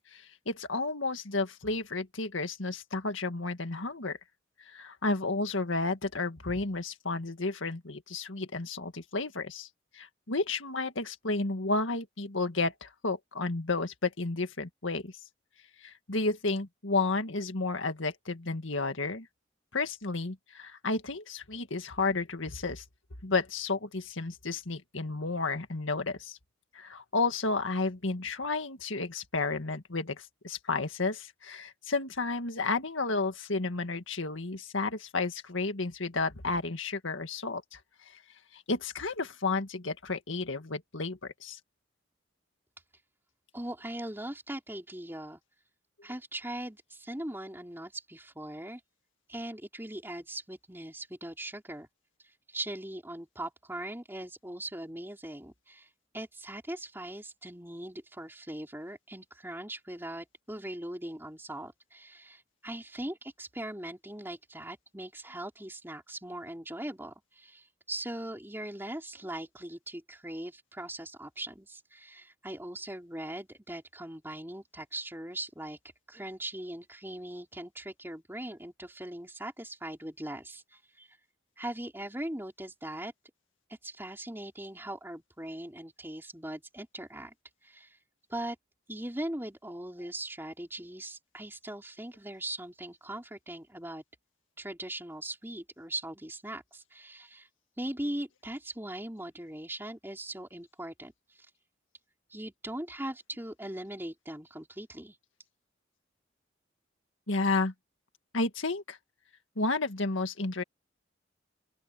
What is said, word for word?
It's almost the flavor triggers nostalgia more than hunger. I've also read that our brain responds differently to sweet and salty flavors, which might explain why people get hooked on both but in different ways. Do you think one is more addictive than the other? Personally, I think sweet is harder to resist, but salty seems to sneak in more unnoticed. Also, I've been trying to experiment with ex- spices. Sometimes adding a little cinnamon or chili satisfies cravings without adding sugar or salt. It's kind of fun to get creative with flavors. Oh, I love that idea. I've tried cinnamon on nuts before, and it really adds sweetness without sugar. Chili on popcorn is also amazing. It satisfies the need for flavor and crunch without overloading on salt. I think experimenting like that makes healthy snacks more enjoyable. So you're less likely to crave processed options. I also read that combining textures like crunchy and creamy can trick your brain into feeling satisfied with less. Have you ever noticed that? It's fascinating how our brain and taste buds interact. But even with all these strategies, I still think there's something comforting about traditional sweet or salty snacks. Maybe that's why moderation is so important. You don't have to eliminate them completely. Yeah, I think one of the most interesting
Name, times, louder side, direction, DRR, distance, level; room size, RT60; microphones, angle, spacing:
voice 1, 0.1-4.2 4.7-9.7 9.9-15.1 15.8-19.3 19.7-22.8 23.2-26.4 26.7-37.8 38.5-41.6 107.3-107.7 108.3-109.0 109.6-110.6, left 3 dB, 75° left, 1.9 m, -32 dB
voice 2, 43.5-45.4 46.0-48.8 49.3-51.9 52.2-55.9 56.1-75.8 76.1-81.2 81.6-83.1 83.7-87.3 87.6-88.0 88.3-88.6 88.9-94.0 94.6-97.5 97.8-101.5 102.3-105.2, right 1 dB, 10° right, 3.6 m, -40 dB
open air
head